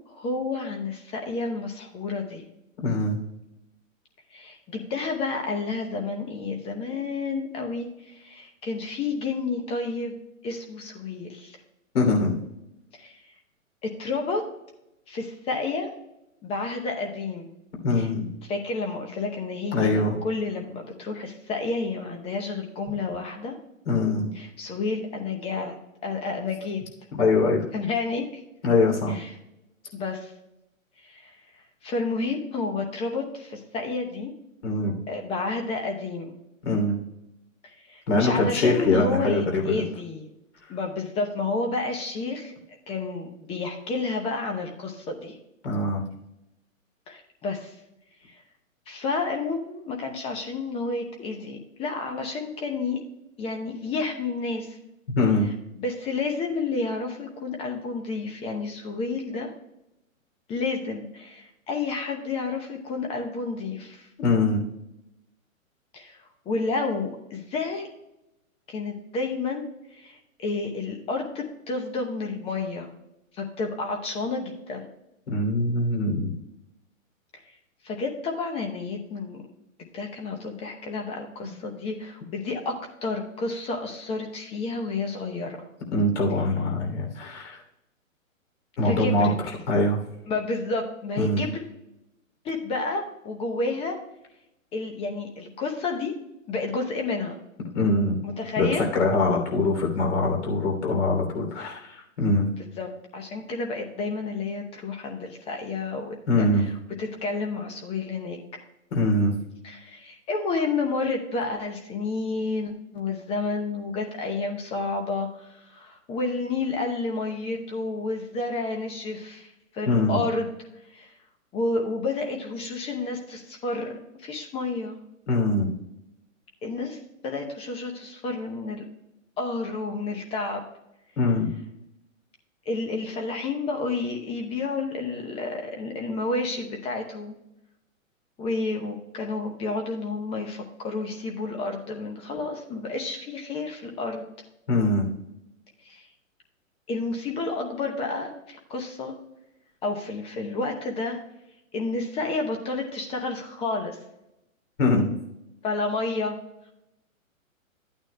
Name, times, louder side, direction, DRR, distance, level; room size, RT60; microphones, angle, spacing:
voice 1, 0.1-2.4 4.3-10.1 10.4-11.6 13.0-13.2 13.8-14.4 15.1-15.9 16.4-17.5 18.0-18.1 18.5-23.5 24.4-25.8 26.0-26.8 27.7-28.3 29.1-29.3 29.9-30.3 31.0-31.3 31.8-34.3 35.1-36.3 37.9-40.3 40.7-42.5 42.9-45.4 47.1-47.7 48.3-48.4 48.9-53.0 53.4-54.8 55.8-59.5 60.5-64.1 65.9-66.2 66.5-67.9 68.7-69.6 69.9-72.9 73.4-74.9 77.8-79.4 79.9-85.7 88.8-89.3 90.3-91.6 92.4-94.0 94.7-96.1 96.5-97.4 98.2-98.8 102.8-106.2 107.0-108.4 109.6-120.5 120.9-121.1 121.5-125.0 126.6-128.8 129.4-130.6 132.7-137.4 138.4-144.3 145.8-146.0 146.9-149.1 149.8-151.2 151.7-154.0 155.6-156.4, left 3 dB, 15° left, 3 dB, 0.7 m, -30 dB
voice 2, 2.8-3.2 11.9-12.3 17.8-18.2 19.7-20.2 23.9-24.3 27.1-27.6 28.6-29.1 34.6-35.0 36.6-37.0 38.1-39.8 45.6-46.0 55.2-55.5 64.2-64.6 75.3-76.3 81.4-81.5 85.9-87.6 88.8-90.0 91.2-91.4 97.7-98.2 98.6-102.4 106.3-106.6 108.9-109.3 119.9-120.2 125.3-125.7 131.2-131.5 144.7-145.1 154.8-155.1, left 2 dB, 55° left, 1 dB, 3.0 m, -23 dB
13.5 x 8.9 x 2.2 m, 0.88 s
hypercardioid pair, 125°, 41 cm